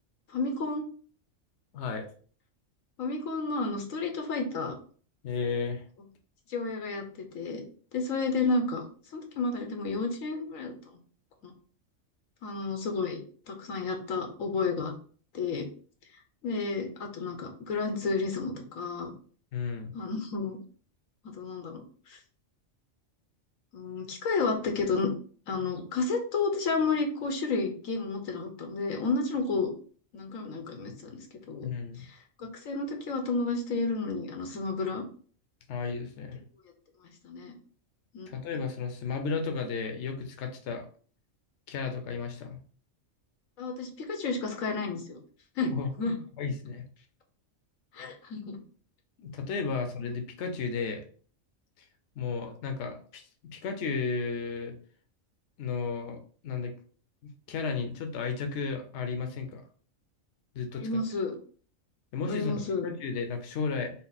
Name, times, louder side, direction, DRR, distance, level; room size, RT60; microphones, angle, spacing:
voice 1, 0.3-0.8 3.0-4.8 6.5-7.6 7.9-8.8 9.1-10.7 11.4-11.5 12.4-14.9 15.3-15.6 16.4-19.1 19.9-20.6 21.3-21.8 22.1-22.2 23.7-25.1 25.5-29.7 30.1-31.7 32.4-35.0 37.2-37.5 38.1-38.3 43.6-45.2 45.6-45.7 46.0-46.2 47.9-48.6 60.8-61.4 62.3-62.9, left 3 dB, 90° left, 3 dB, 1.3 m, -31 dB
voice 2, 1.7-2.1 5.2-5.8 19.5-19.9 31.6-32.1 35.7-36.4 38.3-40.9 41.7-42.6 45.7-45.9 46.4-46.8 49.2-51.1 51.8-51.9 52.2-53.2 53.5-54.7 55.6-56.7 57.5-59.6 60.5-61.0 62.1-62.5 62.8-63.9, left 5 dB, 65° left, 5 dB, 1.0 m, -33 dB
5.8 x 2.0 x 4.0 m, 0.43 s
omnidirectional pair, 1.3 m